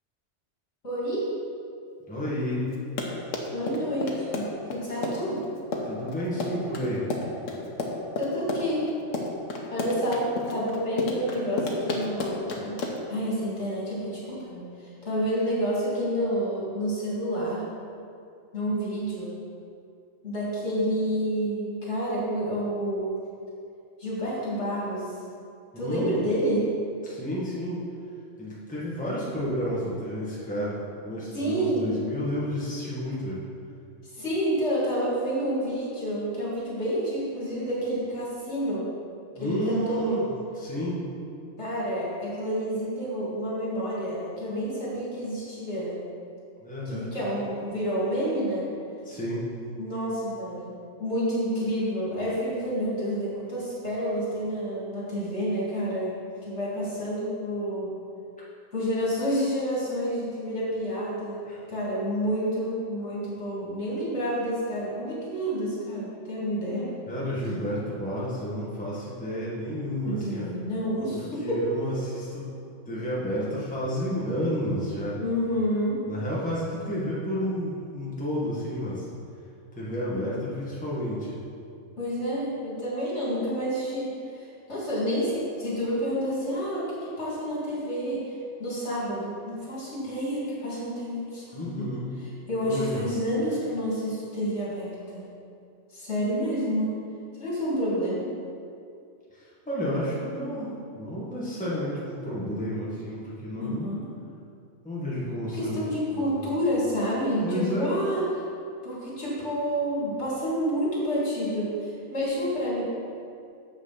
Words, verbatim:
Oi? Oi, Boa noite. Tudo certo? tudo bem sim por aí? Eu tô aqui. Olha só, tava vendo um negócio aqui no. Ai, essa internet é muito complicada. Tava vendo um negócio aqui no, no celular, num vídeo, daquele cara, o Gilberto Barros. Tu lembra Hum, dele? sim, sim. Ele teve vários programas na T V, esse cara. Começo dos anos Sim, dois mil, eu lembro de assistir muito ele. sim, então eu tava vendo um vídeo, que é um vídeo bem antigo, inclusive, daquele cassino que ele tentou. Hum, sim. Cara, aquilo ali desenterrou uma memória que eu nem sabia que existia. Tipo, Aham, que é um, virou um meme, né? sim. Nossa, velho. Muito incrível. Aí eu fiquei pensando, meu Deus, né? Quantas pérolas tem na, na T V, né, cara? Que vai passando por, por gerações e gerações, a gente vira piada. Cara, muito, muito bom. Nem lembrava desse cara. Como é que ele anda, esse cara? Tem alguma ideia? Cara, o Gilberto Barros, eu não faço ideia nenhuma, assim, ó. Ninguém. Não. Porque eu não assisto T V aberta fazem anos já. Uhum. Na real, quase que T V por um, um todo, assim, mas T V aberta principalmente. Pois é, eu também não, nunca mais assisti. Nossa, nem se, se tu me perguntar assim, ah, o que que passa na T V no sábado? Não faço ideia o que passa na T V no sábado. Uhum. Eu acho que faz anos que eu não assisto T V aberta. Sério mesmo. Será que isso é um problema? Olha, eu acho que não, não necessariamente um problema, assim, porque não, Uhum. não vejo como Questão sendo de um. cultura, sabe? Pois Tipo, é, ah, porque, tipo, passa muito batido. Mas, tipo, pra mim,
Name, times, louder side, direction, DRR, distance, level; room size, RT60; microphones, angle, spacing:
voice 1, 0.8-1.3 3.5-5.4 8.2-8.9 9.7-12.8 13.1-17.7 18.5-19.3 20.2-23.2 24.0-25.1 25.8-26.7 31.3-31.9 34.1-38.9 39.4-40.2 41.6-46.0 46.9-48.7 49.8-56.2 56.5-58.0 58.7-61.4 61.7-66.9 70.0-71.6 75.2-76.0 82.0-88.2 88.6-91.9 92.5-95.3 95.9-97.0 97.4-98.3 103.6-104.0 105.5-108.2 108.8-112.8, equal, 55° left, -7 dB, 2.7 m, -29 dB
voice 2, 2.1-2.7 5.8-7.0 25.7-26.2 27.0-27.9 28.4-33.4 39.3-41.1 46.6-47.1 49.0-49.5 61.5-61.6 67.1-70.5 71.1-72.5 72.8-75.2 76.1-79.1 79.8-81.4 91.5-92.1 92.6-93.1 99.3-103.9 104.8-105.9 106.1-106.5 107.4-108.0, equal, 5° left, -8 dB, 1.7 m, -31 dB
Run, 2.7-13.2, left 2 dB, 70° left, 1.3 m, -31 dB
7.3 x 6.3 x 5.9 m, 2.5 s
omnidirectional pair, 1.4 m